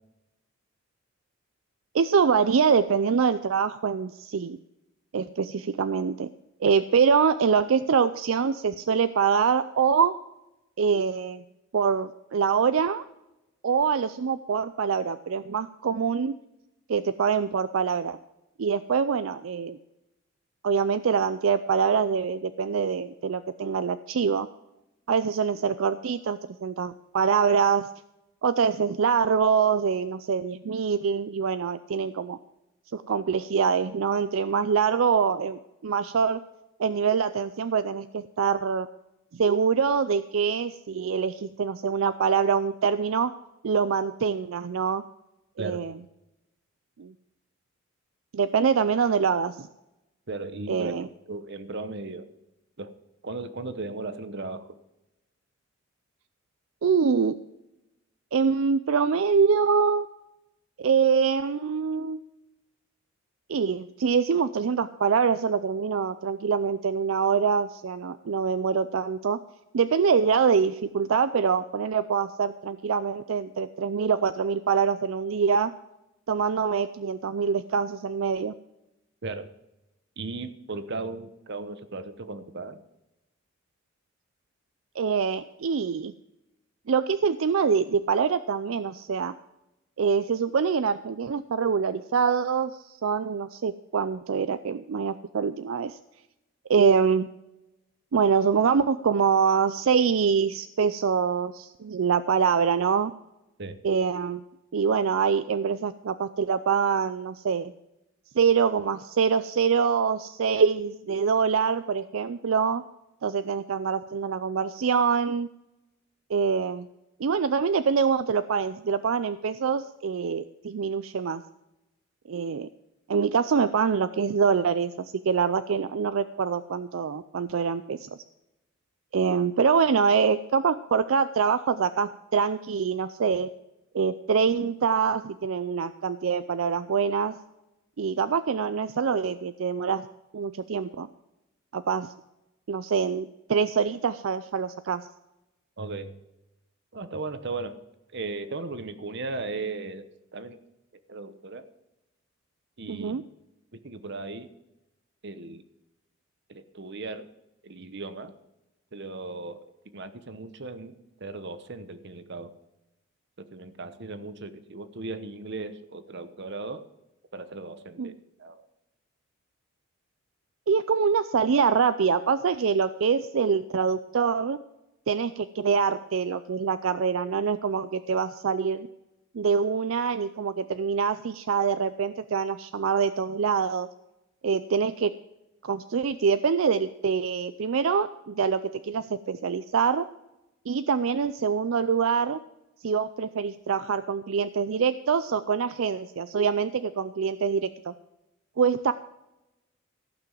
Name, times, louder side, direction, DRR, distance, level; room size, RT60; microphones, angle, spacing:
voice 1, 1.9-4.6 5.1-6.3 6.6-10.1 10.8-11.4 11.7-13.0 13.6-16.3 16.9-18.2 18.6-19.8 20.6-24.5 25.1-27.9 28.4-32.4 32.9-36.4 36.8-38.9 39.3-43.3 43.6-45.0 45.6-45.9 47.0-47.1 48.3-49.7 50.7-51.1 56.8-57.4 58.3-60.1 60.8-62.2 63.5-69.4 69.7-75.7 76.3-78.5 85.0-86.1 86.9-89.3 90.0-96.0 96.7-97.3 98.1-103.1 103.8-104.4 104.7-107.7 108.4-112.8 113.2-115.5 116.3-116.9 117.2-121.4 122.3-122.7 123.1-128.2 129.1-133.5 133.9-137.3 138.0-140.0 140.3-141.1 141.7-142.1 142.7-145.1 152.9-153.2 168.0-168.2 170.7-174.6 175.1-178.9 179.3-183.9 184.4-185.1 185.6-190.0 190.7-192.4 192.8-197.9 198.6-198.9, right 6 dB, 80° right, 12 dB, 0.5 m, -24 dB
voice 2, 50.3-50.9 51.3-52.3 52.8-53.0 53.2-54.8 79.2-79.5 80.2-82.8 103.6-103.8 145.8-146.2 146.9-147.8 148.1-150.6 151.1-151.7 152.8-153.2 153.8-154.5 155.2-155.6 156.5-157.3 157.6-158.3 158.9-159.7 159.9-162.6 163.4-166.9 167.3-168.6, right 3 dB, 60° right, 11 dB, 1.0 m, -36 dB
14.5 x 6.0 x 7.5 m, 0.91 s
head